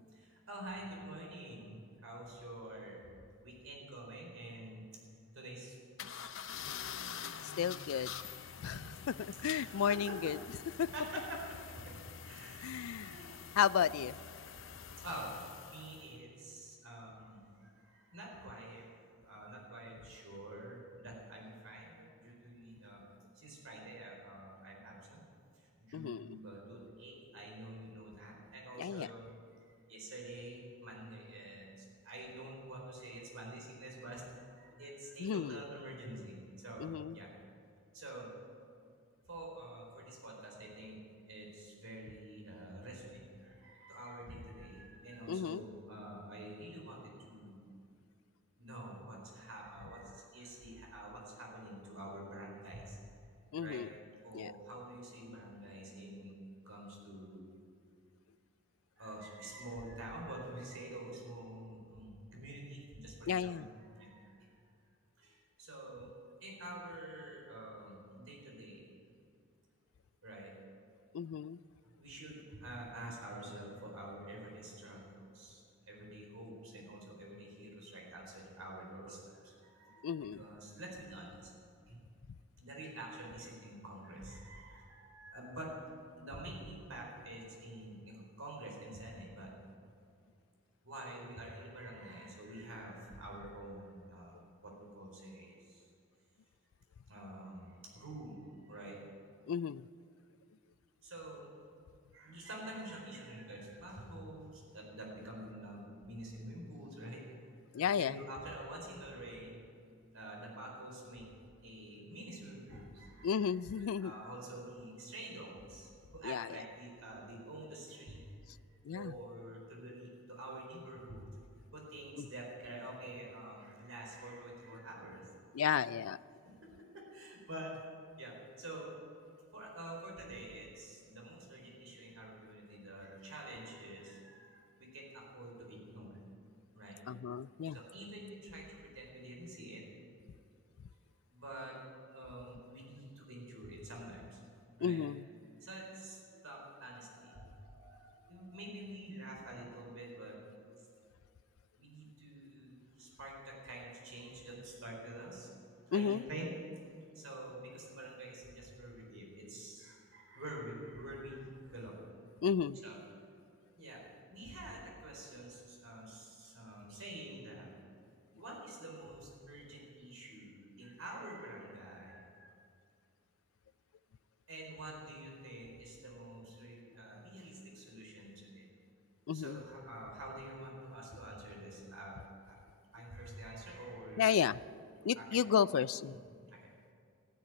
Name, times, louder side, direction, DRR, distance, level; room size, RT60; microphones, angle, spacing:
voice 1, 0.1-3.0 3.4-4.8 5.3-5.8 8.7-8.9 9.4-10.1 10.9-11.9 12.2-13.5 14.6-14.7 14.9-15.3 15.7-18.9 19.2-23.1 23.3-25.2 25.8-29.4 29.9-37.3 37.9-38.3 39.3-41.0 41.3-47.7 48.6-53.0 53.6-53.8 54.2-56.4 56.6-57.4 59.0-64.5 65.2-66.1 66.4-68.9 70.2-70.5 71.8-81.5 81.9-82.0 82.6-85.8 86.2-89.5 90.8-95.8 97.1-99.0 101.0-101.6 102.1-107.2 107.9-109.6 110.1-111.3 111.6-118.3 118.9-121.3 121.7-125.3 126.9-127.8 128.2-128.9 129.5-136.1 136.7-137.0 137.7-139.8 141.3-141.8 142.1-144.4 144.8-145.0 145.6-150.4 151.8-155.5 155.8-156.5 157.1-162.0 162.8-163.0 163.8-167.7 168.4-172.6 174.5-178.7 179.3-182.2 182.5-182.6 182.9-184.4 185.2-185.4 186.5-186.6, right 1 dB, 85° right, 0 dB, 4.5 m, -48 dB
sound 1, 6.0-16.1, left 7 dB, 65° left, 0.7 m, -47 dB
voice 2, 7.6-8.1 8.6-8.8 9.4-10.4 10.8-10.9 12.6-13.2 13.6-14.2 25.9-26.4 28.8-29.1 35.2-35.6 36.8-37.2 45.3-45.7 53.5-53.9 54.3-54.5 63.3-63.7 71.1-71.6 80.0-80.4 99.5-99.8 107.7-108.2 113.2-114.1 116.2-116.6 118.9-119.1 122.2-122.3 125.5-126.2 137.1-137.8 144.8-145.3 155.9-156.2 162.4-162.8 179.3-179.6 184.2-184.6 185.0-186.2, left 8 dB, 90° left, 19 dB, 0.4 m, -33 dB
14.5 x 10.5 x 9.1 m, 2.2 s
head